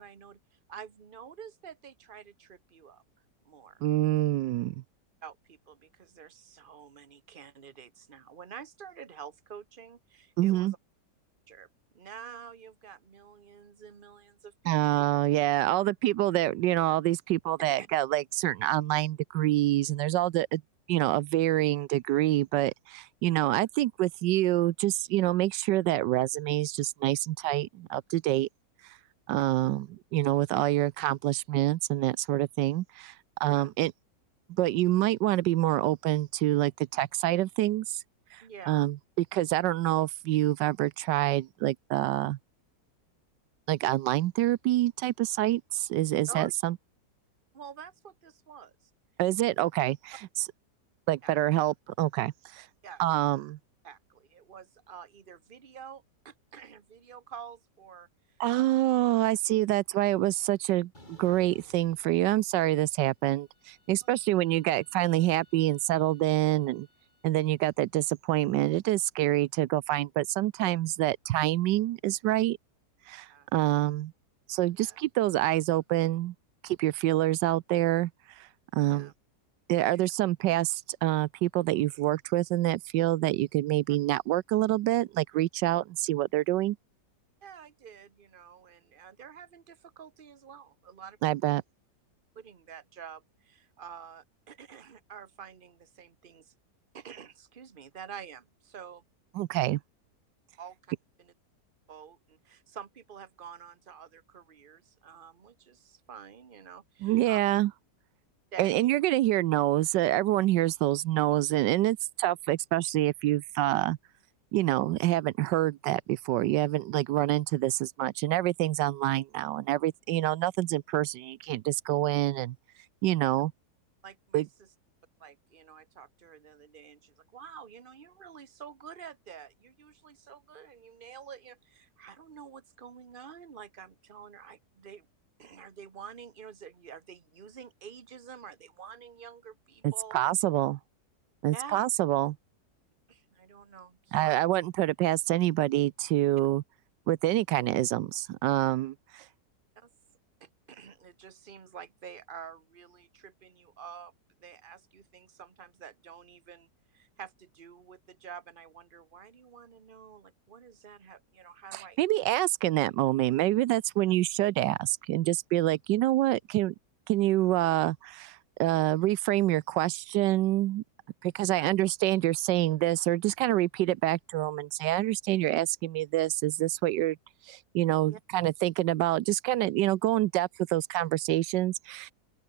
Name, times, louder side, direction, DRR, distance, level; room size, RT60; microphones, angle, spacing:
voice 1, 0.0-3.0 3.4-3.8 5.2-10.8 11.5-11.7 11.9-14.9 17.8-17.9 33.5-33.7 38.4-38.9 46.3-46.5 47.5-48.9 51.2-51.4 52.8-53.0 53.8-58.7 64.0-64.1 73.3-73.5 74.7-75.0 78.8-79.1 79.8-80.1 87.4-91.6 92.3-96.5 96.9-99.0 100.6-100.9 101.2-101.3 101.9-107.4 108.5-108.9 124.0-124.7 125.2-135.1 135.4-140.2 141.5-141.9 143.1-144.5 149.8-149.9 150.4-154.1 154.4-162.0 171.6-171.7 178.1-178.2, right 8 dB, 35° right, 1.3 m, -48 dB
voice 2, 3.8-4.7 10.4-10.7 14.7-20.6 20.9-28.5 29.3-33.1 33.4-33.9 34.6-38.0 38.3-42.4 43.7-46.7 49.2-50.2 51.1-52.7 53.0-53.6 58.4-66.9 67.2-72.6 73.1-74.1 74.5-76.3 76.6-78.1 78.4-78.5 78.7-79.1 79.7-86.8 91.2-91.6 99.4-99.8 107.0-107.7 108.6-114.0 114.5-122.6 123.0-123.5 124.3-124.5 139.8-140.8 141.4-142.4 144.1-146.6 147.1-149.2 161.7-166.7 167.1-170.8 171.2-177.2 177.5-182.1, right 15 dB, 85° right, 1.3 m, -26 dB
sound 1, 60.9-62.9 63.2-67.5, left 1 dB, 25° left, 8.2 m, -60 dB
open air
omnidirectional pair, 1.9 m